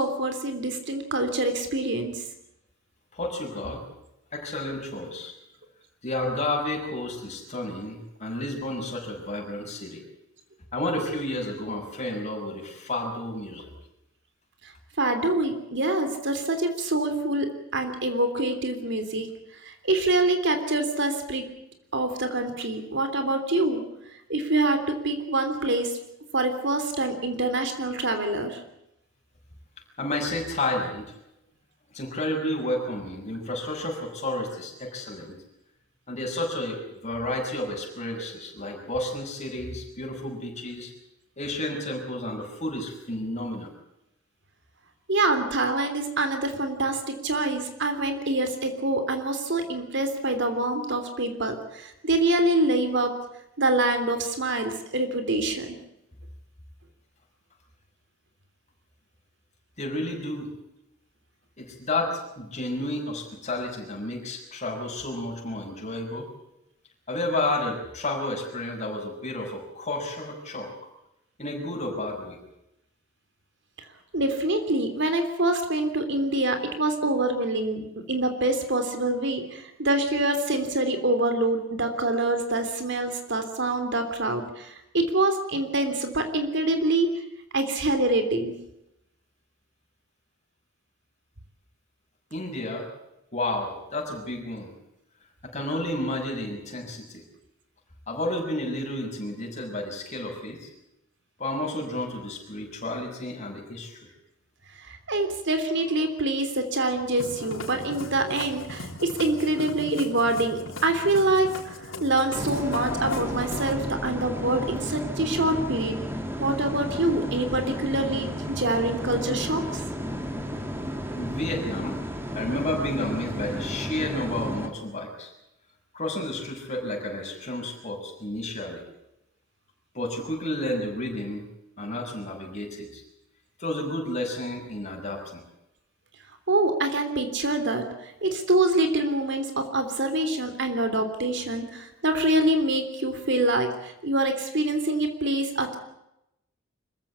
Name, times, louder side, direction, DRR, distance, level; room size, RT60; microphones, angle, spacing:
voice 1, 0.0-2.2 14.6-14.7 15.0-19.3 19.6-21.5 21.9-23.8 24.3-26.0 26.3-28.6 45.1-53.2 53.6-55.8 74.1-87.1 87.5-88.5 104.8-116.0 116.4-119.8 136.5-145.8, right 2 dB, 65° right, 8 dB, 3.3 m, -25 dB
voice 2, 3.1-3.8 4.3-5.3 6.0-10.0 10.7-13.7 30.0-31.1 31.9-35.4 36.1-40.9 41.4-43.7 59.8-60.5 61.6-66.3 67.1-70.7 71.4-72.4 92.3-92.9 93.3-94.7 95.5-97.2 98.1-100.7 101.4-104.1 121.1-122.0 122.3-125.3 125.9-128.8 129.9-131.4 131.8-133.0 133.6-135.4, left 1 dB, 35° left, 1 dB, 6.5 m, -31 dB
Musical instrument, 107.1-113.7, left 2 dB, 90° left, 3.6 m, -37 dB
sound 1, 112.3-124.7, equal, 10° right, 2.4 m, -33 dB
25.5 x 15.0 x 8.7 m, 0.85 s
head